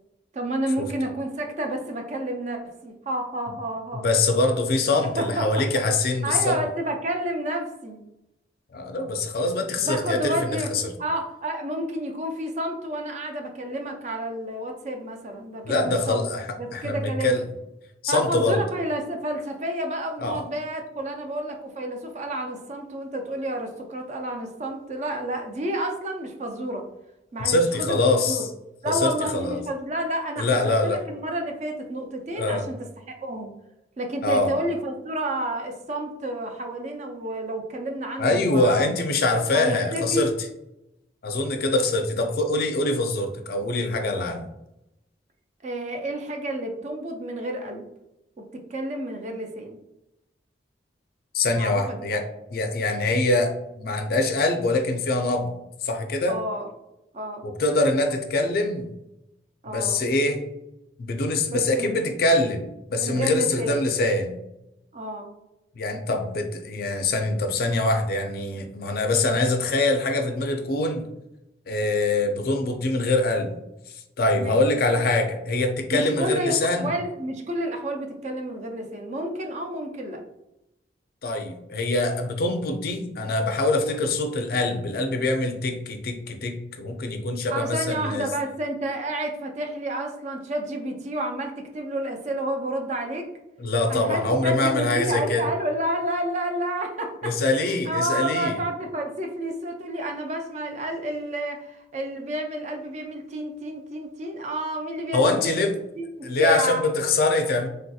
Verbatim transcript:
طب ما انا ممكن شفته. اكون ساكتة بس بكلم نفسي، ها ها ها بس برضه في صمت، اللي حواليك ها. حاسين ايوه بس بالصمت. بكلم نفسي. آه لا بس خلاص بقى، انت خسرتي، باخد اعترف انك وادي. خسرت. اه آه، ممكن يكون في صمت وانا قاعدة بكلمك على الواتساب مثلا، ده لا كده ده ده خلاص، صمت، بس احنا كده كلام. بنتكلم صمت هاخد صورة برضه. فيلس- فلسفية بقى، ونقعد اه بقى ادخل انا بقول لك وفيلسوف قال عن الصمت وانت تقول لي ارسطقراط قال عن الصمت. لا لا، دي اصلا مش فزورة. معلش خسرتي خد الفزورة. خلاص، لا خسرتي والله دي مش خلاص. فزورة، لا لا، انا لا حسبت لا لك لا. المرة اللي فاتت نقطتين عشان اه تستحقهم. لكن تقول اه لي فزورة الصمت حوالينا ولو اتكلمنا عنه ايوه، انت مش عارفاها، هنختفي. خسرتي. اظن كده خسرتي. طب خ- قولي قولي فزورتك، او قولي الحاجه اللي عندك. آه، ايه الحاجة اللي بتنبض من غير قلب وبتتكلم من غير لسان؟ ثانيه معروفة واحده، دي يعني بقى. يعني هي ما عندهاش قلب ولكن فيها نبض، صح كده؟ اه اه وبتقدر انها تتكلم، بس اه. ايه؟ بدون است... بس بس اكيد بتتكلم بس من من غير غير استخدام لسان. لسان. اه. يعني طب بت... يعني ثانيه، طب ثانيه واحده، يعني ما انا بس انا عايز اتخيل حاجه في دماغي تكون آه بتنبض دي من غير قلب. طيب هقول لك على ماشي. حاجه، هي مش بتتكلم من كل غير لسان. الأحوال مش كل الأحوال بتتكلم من غير لسان، ممكن اه ممكن لا. طيب هي بتنبض دي، انا بحاول افتكر صوت القلب، القلب بيعمل تك تك تك، ممكن يكون شبه اه ثانية مثلا. واحدة بس، انت قاعد فاتح لي اصلا شات جي بي تي وعمال تكتب له الأسئلة وهو بيرد عليك. لا طبعا، هيخلي عمري شات ما جي اعمل بي حاجه تي زي كده. اسأله؟ لا لا لا لا. اساليه اه اساليه. تقعد تفلسف لي الصوت، تقول لي انا بسمع القلب اللي, اللي بيعمل القلب بيعمل تين تين تين تين، اه مين اللي هو بيعمل انت تين ليه، تين تين في ليه عشان الساعة؟ بتخسري تعمل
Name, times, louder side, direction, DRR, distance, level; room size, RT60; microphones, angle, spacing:
voice 1, 0.3-4.0 4.9-5.6 6.2-8.0 9.8-10.7 11.0-16.3 16.6-17.3 18.1-26.9 27.3-28.0 28.3-28.5 28.8-32.8 33.1-33.5 34.0-38.9 39.5-40.3 45.6-47.9 48.4-49.8 51.6-52.2 56.3-56.7 57.1-57.5 59.6-60.0 61.5-62.0 63.0-63.9 64.9-65.3 74.4-74.6 75.9-80.2 87.5-93.3 93.9-97.4 97.9-105.6 106.0-106.8, right 1 dB, 40° right, 4 dB, 0.4 m, -30 dB
voice 2, 3.9-6.6 8.7-10.8 15.6-16.5 16.7-17.4 18.0-18.6 20.2-20.4 27.4-28.5 28.9-29.6 30.4-31.0 32.4-32.7 34.2-34.5 38.2-40.3 41.2-44.4 51.3-52.2 52.5-55.5 55.8-56.4 57.4-58.9 59.7-60.4 61.0-64.4 65.8-71.1 71.7-73.5 74.2-76.9 81.2-88.3 93.6-95.4 97.2-98.6 105.1-105.7 106.2-107.7, left 2 dB, 55° left, 5 dB, 0.4 m, -24 dB
3.3 x 2.7 x 2.3 m, 0.88 s
head